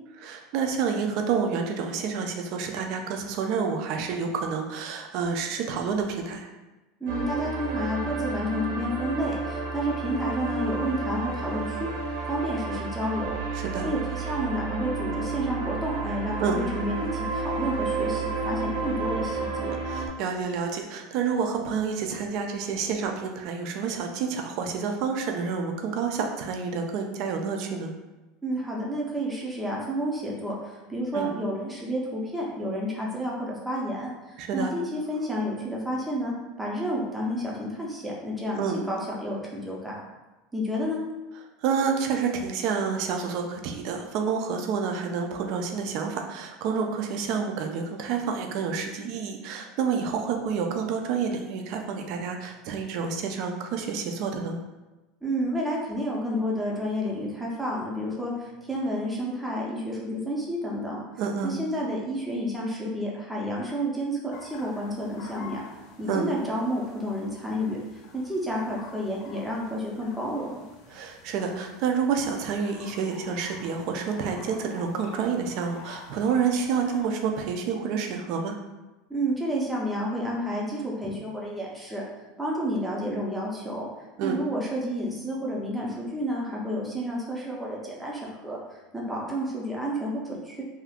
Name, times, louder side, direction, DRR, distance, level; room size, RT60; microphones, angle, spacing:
voice 1, 0.2-6.5 13.6-13.9 16.4-16.6 19.8-27.9 31.1-31.3 34.4-34.7 38.6-38.8 41.6-54.6 61.2-61.5 66.1-66.3 70.9-78.6 84.2-84.4, right 6 dB, 50° right, 3 dB, 0.4 m, -29 dB
voice 2, 7.0-11.9 12.3-13.4 13.8-19.8 28.4-38.6 38.9-40.0 40.5-41.0 55.2-61.0 61.4-65.6 66.0-67.8 68.1-70.6 79.1-82.0 82.4-83.9 84.2-90.6, equal, 5° right, -4 dB, 0.6 m, -30 dB
sound 1, 7.1-20.1, right 3 dB, 80° right, 0.8 m, -31 dB
sound 2, 64.3-77.0, left 4 dB, 50° left, 0.4 m, -49 dB
2.7 x 2.4 x 3.5 m, 1.1 s
supercardioid pair, 160°, 0 cm